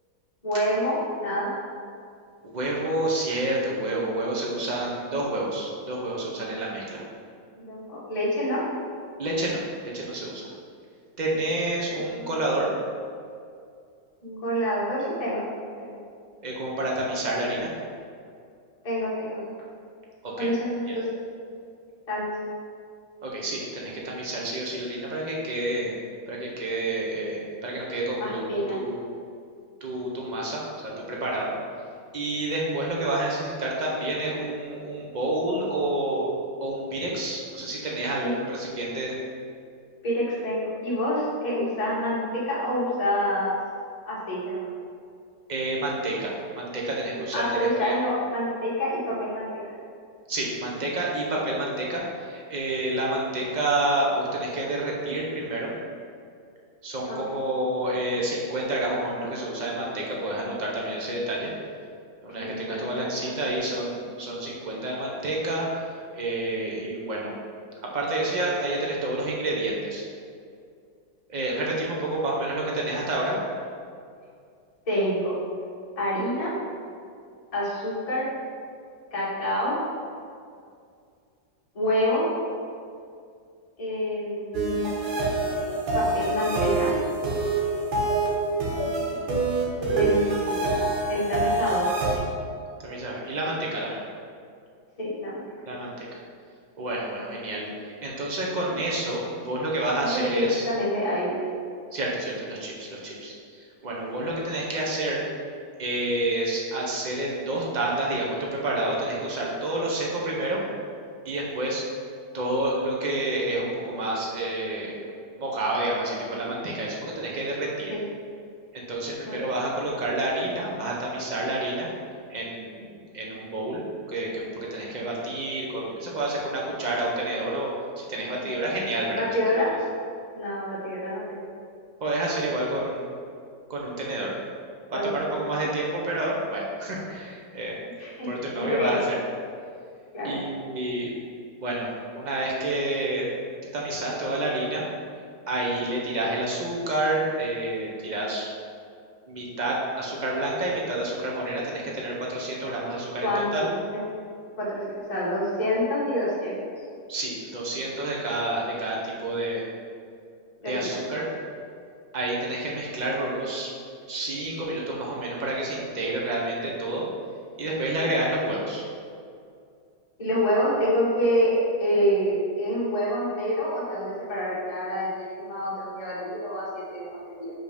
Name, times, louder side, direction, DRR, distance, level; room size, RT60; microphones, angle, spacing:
voice 1, 0.4-1.5 7.6-8.6 11.9-12.3 14.2-15.4 15.8-16.0 18.8-19.4 20.4-21.1 22.1-22.3 28.2-28.8 38.2-38.3 40.0-43.6 44.0-44.7 47.3-49.5 57.1-57.2 62.4-63.6 74.9-75.4 76.0-76.5 77.5-78.3 79.1-79.8 81.7-82.3 83.8-84.9 85.9-86.9 88.7-89.2 89.9-90.8 91.1-91.9 95.0-95.4 100.0-101.4 117.9-118.0 119.2-119.4 129.2-129.8 130.3-131.4 134.9-135.7 138.0-138.3 138.6-139.0 140.1-140.4 153.2-153.6 153.9-154.0 154.5-154.8 155.1-156.6 160.6-161.0 170.2-177.5, equal, 20° left, -7 dB, 1.3 m, -27 dB
voice 2, 2.4-7.0 9.2-9.6 9.9-10.5 11.2-12.7 16.4-17.7 20.2-20.5 20.9-21.0 23.2-25.9 26.3-29.0 29.8-31.5 32.1-36.3 36.6-39.2 45.5-47.5 47.8-47.9 50.3-55.7 56.8-61.5 62.2-67.4 67.9-70.0 71.3-73.4 92.8-94.0 95.7-96.1 96.8-100.7 101.9-105.2 105.8-110.6 111.2-111.8 112.3-115.0 115.4-117.9 118.7-121.9 122.3-129.3 132.0-133.0 133.7-134.4 134.9-137.8 138.3-139.2 140.2-141.1 141.6-143.3 143.7-144.8 145.5-148.5 149.3-153.7 157.1-159.6 160.6-161.3 162.1-163.7 164.1-167.1 167.6-168.8, right 1 dB, 45° right, -3 dB, 0.5 m, -29 dB
sound 1, 84.5-92.2, right 2 dB, 85° right, 1.9 m, -26 dB
5.1 x 3.9 x 5.2 m, 2.3 s
omnidirectional pair, 2.0 m